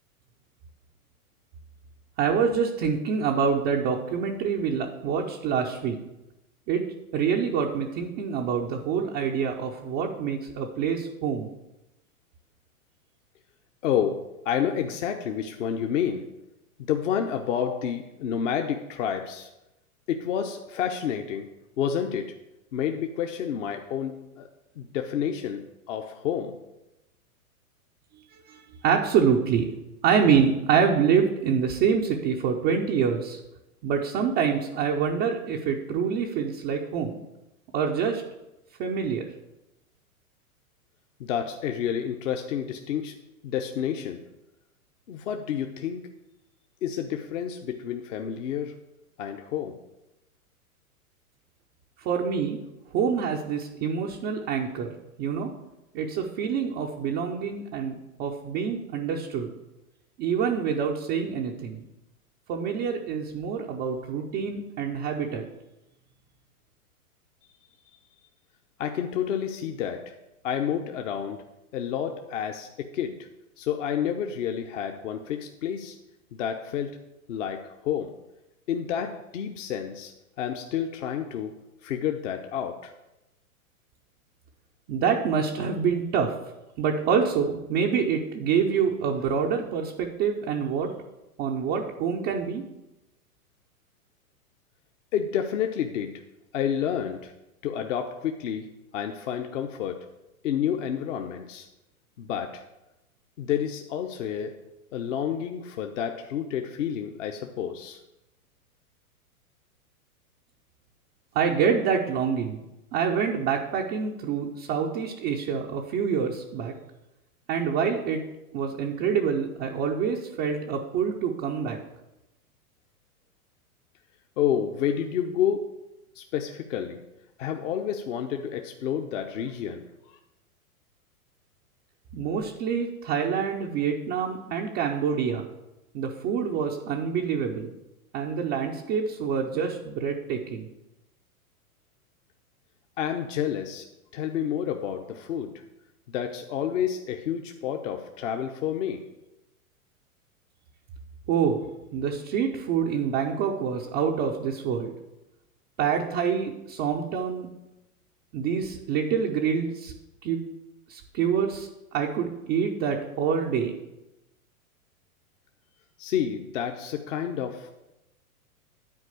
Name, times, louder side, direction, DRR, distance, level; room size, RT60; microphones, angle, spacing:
voice 1, 2.2-6.0 6.7-6.8 7.1-11.5 28.5-29.7 30.0-33.4 33.8-37.2 37.7-38.2 38.8-39.3 52.0-52.6 52.9-55.5 55.9-59.5 60.2-61.8 62.5-65.5 84.9-86.3 86.8-90.9 91.4-92.6 111.3-112.6 112.9-116.7 117.5-118.2 118.5-121.8 132.1-135.5 135.9-137.7 138.1-140.7 151.3-151.6 151.9-154.9 155.8-157.5 158.3-159.9 160.2-160.4 160.9-163.7, right 7 dB, 15° right, -1 dB, 0.3 m, -26 dB
voice 2, 13.8-16.3 16.9-19.5 20.1-21.5 21.8-22.3 22.7-24.5 24.8-26.6 41.2-43.1 43.4-44.2 45.1-46.0 46.8-48.7 49.2-49.8 68.8-70.1 70.4-71.4 71.7-73.3 73.6-76.0 76.3-76.9 77.3-78.1 78.7-80.1 80.4-81.5 81.8-82.9 95.1-96.1 96.5-97.3 97.6-98.7 98.9-100.0 100.4-101.7 102.2-102.6 103.4-104.5 104.9-108.0 124.4-125.6 126.1-127.0 127.4-130.2 143.0-143.9 144.1-145.5 146.1-149.0 166.0-167.7, left 9 dB, 55° left, 4 dB, 1.0 m, -29 dB
9.7 x 4.7 x 7.9 m, 0.96 s
hypercardioid pair, 115°, 44 cm